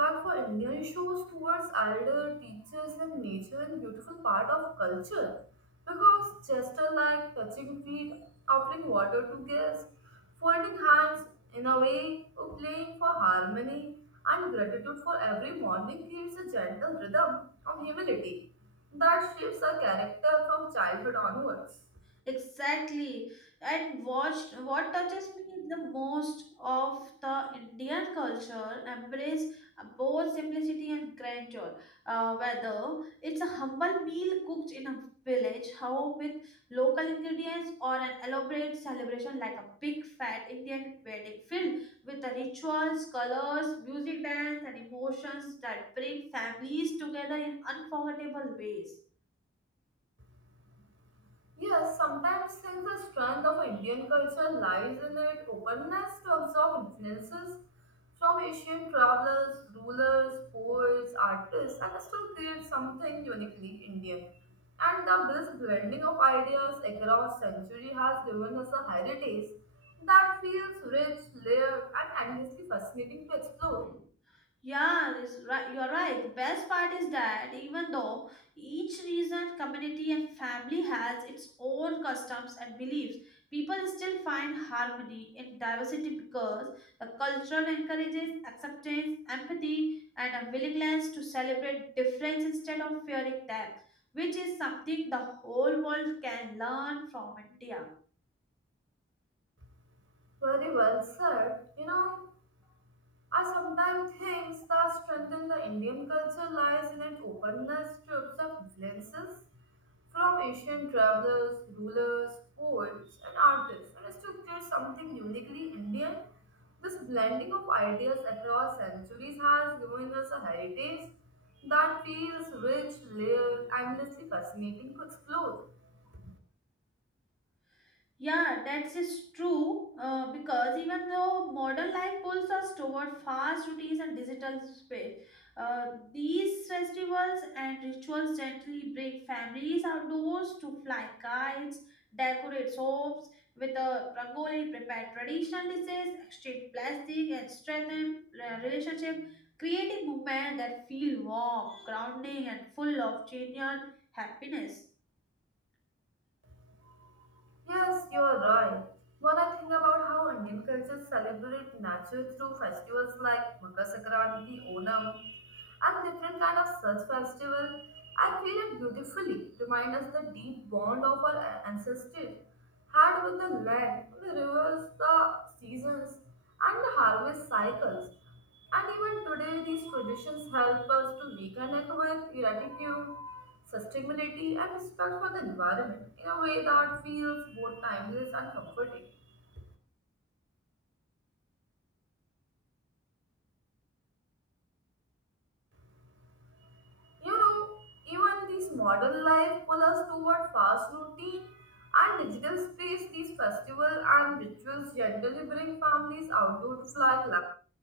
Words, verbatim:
But for Indian shows towards elder teachers and nature is beautiful part of culture because gesture like touching feet, offering water to guests, folding hands in a way of playing for harmony and gratitude for every morning creates a gentle rhythm of humility that shapes our character from childhood onwards. Exactly. And what, what touches me the most of the Indian culture embrace both simplicity and grandeur. Uh, whether it's a humble meal cooked in a village home with local ingredients or an elaborate celebration like a big fat Indian wedding filled with the rituals, colors, music, dance, and emotions that bring families together in unforgettable ways. Yes, sometimes think the strength of Indian culture lies in its openness to absorb influences from Asian travelers, rulers, poets, artists, and still create something uniquely Indian. And the this blending of ideas across century has given us a heritage that feels rich, layered, and endlessly fascinating to explore. Yeah, this right. You're right. The best part is that even though each region, community, and family has its own customs and beliefs, people still find harmony in diversity because the culture encourages acceptance, empathy, and a willingness to celebrate difference instead of fearing them, which is something the whole world can learn from India. Very well said. You know, I sometimes think the strength in the Indian culture lies in its openness to observe influences from Asian travelers, rulers, poets, and artists, and still create something uniquely Indian. This blending of ideas across centuries has given us a heritage that feels rich, layered, endlessly fascinating to explore. Yeah, that is true. Uh, because even though modern life pulls us toward fast routines and digital space, uh, these festivals and rituals gently bring families outdoors to fly kites, decorate homes with a rangoli, prepare traditional dishes, exchange blessing, and strengthen uh, relationship, creating movement that feel warm, grounding, and full of genuine happiness. Yes, you are right. When I think about how Indian culture celebrate nature through festivals like Makar Sankranti, Onam, and different kind of such festival, I feel it beautifully remind us the deep bond of our ancestors had with the land, the rivers, the seasons, and the harvest cycles. And even today, these traditions help us to reconnect with gratitude, sustainability, and respect for the environment in a way that feels both timeless and comforting. You know, even this modern life pull us toward fast routine and digital space. These festivals and rituals generally bring families outdoor to fly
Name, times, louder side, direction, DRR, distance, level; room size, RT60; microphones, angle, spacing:
voice 1, 0.0-5.3 5.9-8.2 8.5-9.8 10.4-11.2 11.5-14.0 14.2-18.4 18.9-21.6 51.6-57.5 58.2-64.2 64.8-69.5 70.0-73.8 100.4-102.3 103.3-109.3 110.1-116.2 116.8-121.0 121.6-125.6 157.7-158.8 159.2-172.3 172.9-176.1 176.6-178.0 178.7-183.4 183.7-189.0 197.2-197.7 198.0-207.4, right 2 dB, 85° right, 6 dB, 4.8 m, -30 dB
voice 2, 22.3-48.9 73.8-73.9 74.6-83.2 83.5-93.8 94.1-97.9 128.2-141.8 142.1-143.3 143.6-149.2 149.6-154.8 158.1-158.2, right 1 dB, ahead, -2 dB, 7.7 m, -34 dB
28.5 x 11.0 x 4.6 m, 0.40 s
head